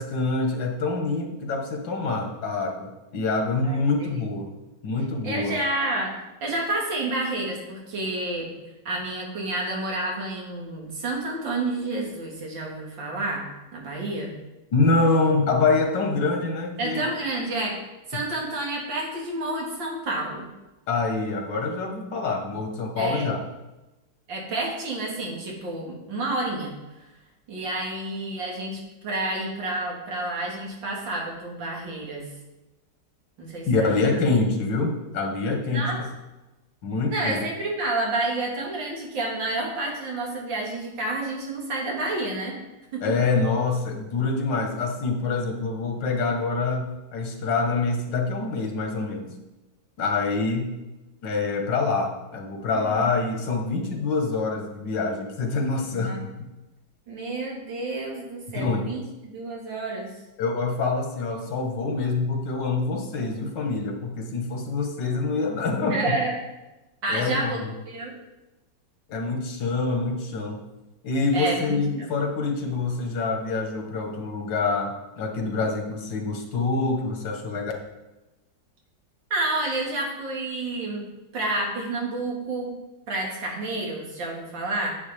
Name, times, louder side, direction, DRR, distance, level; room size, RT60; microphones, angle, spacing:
voice 1, 0.0-4.5 4.8-5.6 14.7-17.1 20.9-23.4 33.7-35.9 36.8-37.4 43.0-49.3 50.0-50.7 51.2-56.3 58.5-58.9 60.4-66.2 67.1-67.7 69.1-70.6 71.0-77.7, left 3 dB, 85° left, 2 dB, 2.0 m, -26 dB
voice 2, 3.6-4.2 5.2-6.1 6.4-8.5 8.9-13.4 13.7-14.4 16.8-17.8 18.1-20.5 23.0-23.3 24.3-26.7 27.5-32.3 33.4-34.0 35.7-36.0 37.1-42.6 42.9-43.2 52.7-52.9 55.9-56.2 57.1-60.1 65.9-66.4 67.0-67.6 67.9-68.1 71.3-72.1 79.3-81.1 81.3-82.7 83.1-84.9, right 2 dB, 85° right, -1 dB, 2.5 m, -29 dB
9.7 x 7.8 x 3.4 m, 1.0 s
omnidirectional pair, 2.0 m